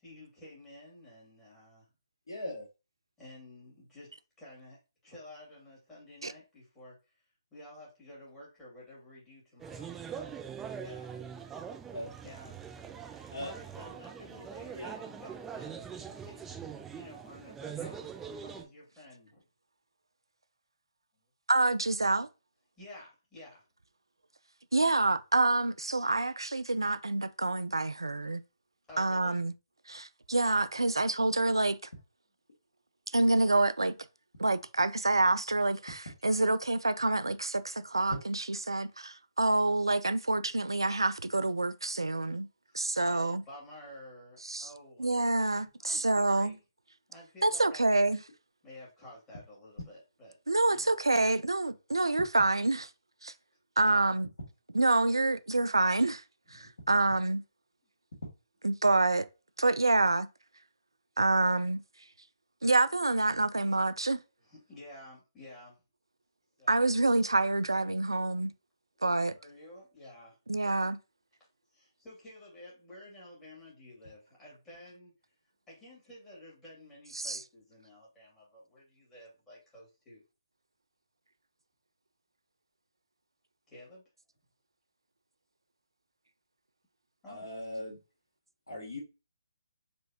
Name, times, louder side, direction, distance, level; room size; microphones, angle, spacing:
voice 1, 0.0-1.9 3.2-7.1 7.5-10.4 10.8-11.1 12.2-12.6 13.0-16.5 17.0-19.4 22.8-23.7 28.9-29.4 42.7-45.1 45.8-46.6 47.1-48.1 48.6-50.4 50.7-50.9 53.8-54.2 56.5-56.7 64.4-65.8 66.6-66.8 69.3-70.8 71.7-75.1 75.7-80.2 83.7-84.0 87.2-87.5, left 1 dB, 10° left, 2.3 m, -52 dB
voice 2, 2.3-2.6 11.9-12.1 13.3-13.5 14.8-14.9 87.3-88.0 88.7-89.0, left 1 dB, 70° left, 1.6 m, -39 dB
sound 1, 9.6-18.6, right 7 dB, 10° right, 0.5 m, -43 dB
voice 3, 21.5-22.3 24.7-28.4 29.0-29.5 29.9-31.8 33.1-33.9 34.4-42.5 42.7-43.4 44.5-44.7 45.0-46.5 47.4-48.2 50.5-52.9 53.2-53.3 53.8-54.3 54.7-56.2 56.5-57.4 58.6-59.3 59.6-60.3 61.2-61.8 62.6-64.2 66.7-68.5 69.0-69.4 70.5-71.0 77.2-77.4, right 2 dB, 80° right, 0.4 m, -27 dB
4.3 x 3.2 x 2.8 m
figure-of-eight pair, 140°, 2 cm